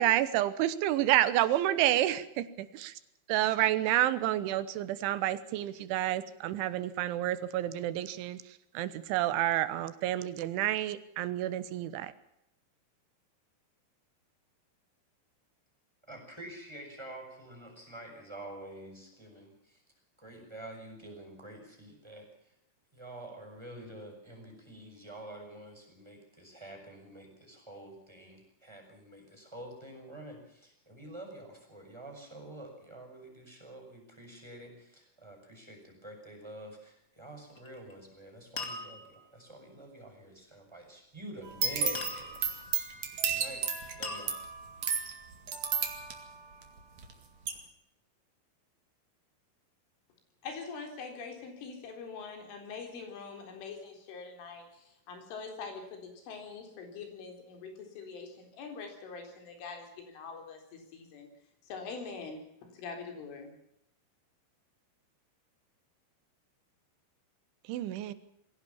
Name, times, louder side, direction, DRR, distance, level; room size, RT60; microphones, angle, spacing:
voice 1, 0.0-3.0 3.3-12.1 67.7-68.1, right 13 dB, 75° right, 14 dB, 3.3 m, -29 dB
voice 2, 16.1-19.8 20.2-22.5 22.9-42.6 42.9-43.6 43.9-44.3, right 1 dB, 5° right, 2 dB, 6.4 m, -47 dB
sound 1, 37.5-37.9 38.6-39.3 41.9-42.7 44.0-44.8, left 2 dB, 25° left, 2.0 m, -41 dB
sound 2, 41.4-47.1 47.5-47.6, right 6 dB, 45° right, 2.7 m, -33 dB
voice 3, 50.4-61.3 61.7-63.5, left 5 dB, 70° left, 4 dB, 6.4 m, -44 dB
22.5 x 16.5 x 7.2 m, 0.79 s
omnidirectional pair, 5.8 m